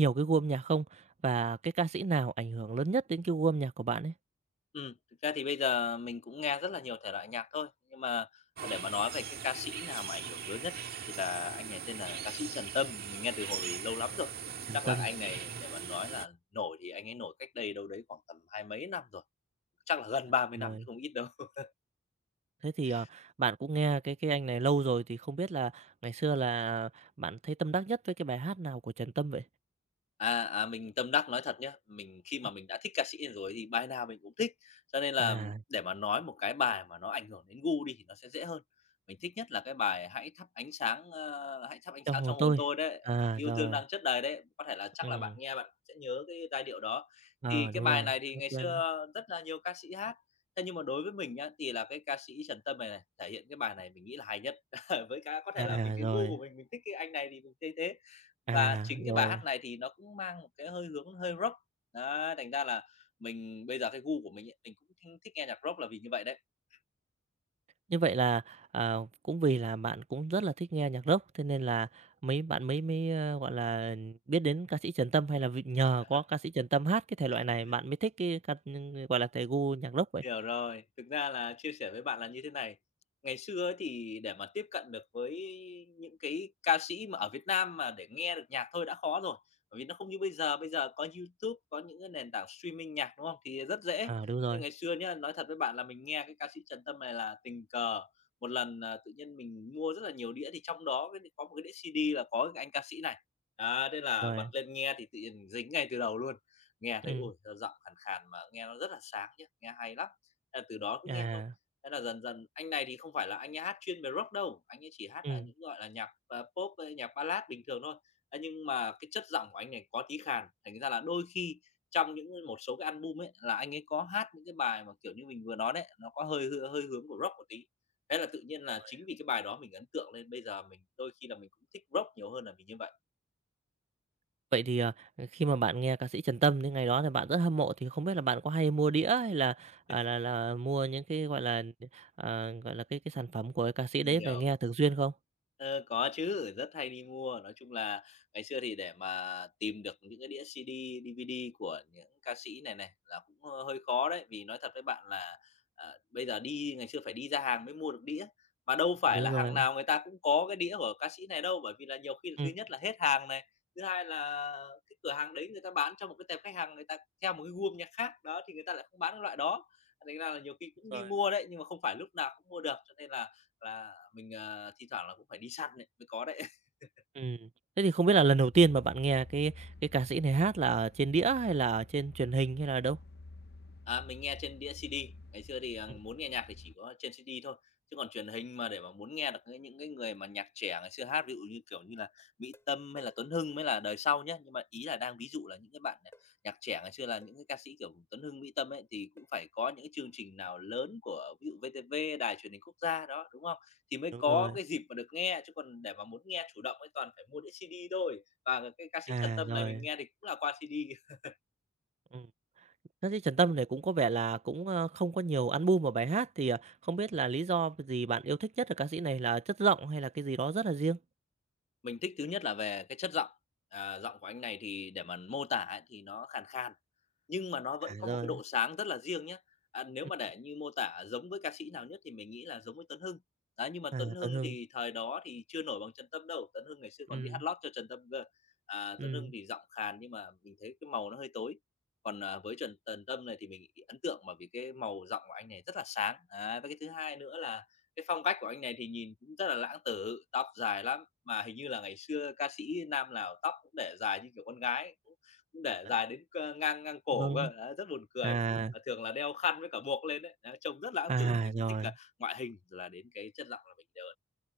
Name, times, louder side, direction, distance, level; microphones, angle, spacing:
voice 1, 0.0-4.1 14.7-15.0 22.6-26.9 27.2-29.4 35.2-35.5 42.1-42.6 43.1-43.8 45.0-45.3 47.4-48.0 48.5-48.7 55.6-56.3 58.5-59.3 67.9-80.2 94.1-94.6 104.2-104.5 107.0-107.3 111.1-111.5 115.2-115.5 128.7-128.8 134.5-145.1 159.2-159.5 162.4-162.5 170.9-171.1 177.2-177.5 177.8-183.0 204.1-204.5 209.1-209.8 212.1-212.3 213.0-221.0 228.0-228.3 233.9-234.6 237.1-237.4 239.0-239.3 257.2-257.5 258.2-258.7 261.1-261.9, right 4 dB, 35° right, 0.4 m, -31 dB
voice 2, 5.2-14.3 14.7-19.2 19.9-21.7 22.9-23.1 30.2-38.6 39.1-43.0 43.4-50.2 50.6-61.6 61.9-62.9 63.2-64.7 65.0-66.4 77.5-77.6 80.2-82.8 83.2-89.4 89.7-94.1 94.5-98.1 98.4-103.2 103.6-106.4 106.8-110.1 110.5-111.4 111.8-118.0 118.3-121.6 121.9-127.6 128.1-131.5 131.9-132.9 144.0-144.4 145.6-155.4 155.8-158.3 158.7-163.4 163.8-169.6 170.0-173.3 173.6-176.5 183.9-187.6 187.9-196.0 196.4-203.6 203.9-211.3 221.8-223.3 223.7-226.7 227.3-229.4 229.7-233.2 233.6-238.3 238.7-241.6 242.0-247.6 248.0-254.9 255.3-258.4 258.7-264.2, left 6 dB, 35° left, 0.4 m, -36 dB
sound 1, 8.6-16.3, right 8 dB, 50° right, 1.9 m, -40 dB
sound 2, 178.5-186.8, left 2 dB, 55° left, 0.8 m, -51 dB
sound 3, 190.1-190.2 191.2-191.3 192.0-192.1 192.5-194.5 196.1-196.3 197.2-197.4 198.2-198.4 198.7-198.9 199.2-199.5 200.0-200.3, left 1 dB, 15° left, 3.8 m, -61 dB
head